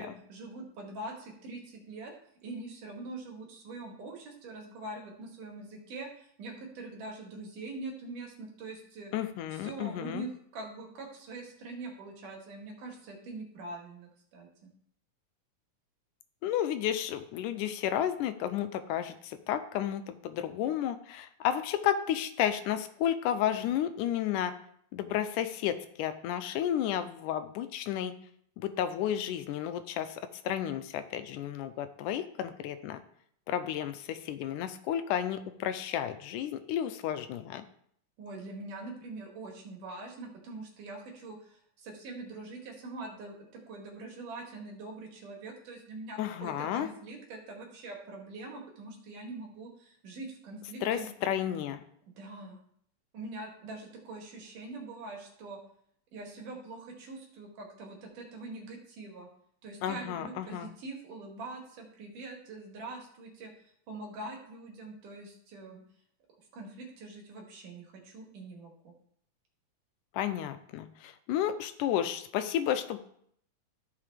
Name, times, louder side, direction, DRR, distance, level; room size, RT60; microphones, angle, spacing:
voice 1, 0.0-2.1 2.4-9.1 9.5-14.7 38.2-51.1 52.2-52.6 53.1-55.6 56.1-59.3 59.6-63.5 63.9-65.8 66.5-68.9, right 2 dB, 80° right, 0 dB, 3.4 m, -43 dB
voice 2, 9.1-10.3 16.4-24.5 24.9-28.1 28.6-33.0 33.5-37.6 46.2-46.9 50.8-51.8 59.8-60.7 70.1-73.0, left 10 dB, 85° left, 10 dB, 2.1 m, -32 dB
13.5 x 5.7 x 3.5 m, 0.66 s
omnidirectional pair, 3.7 m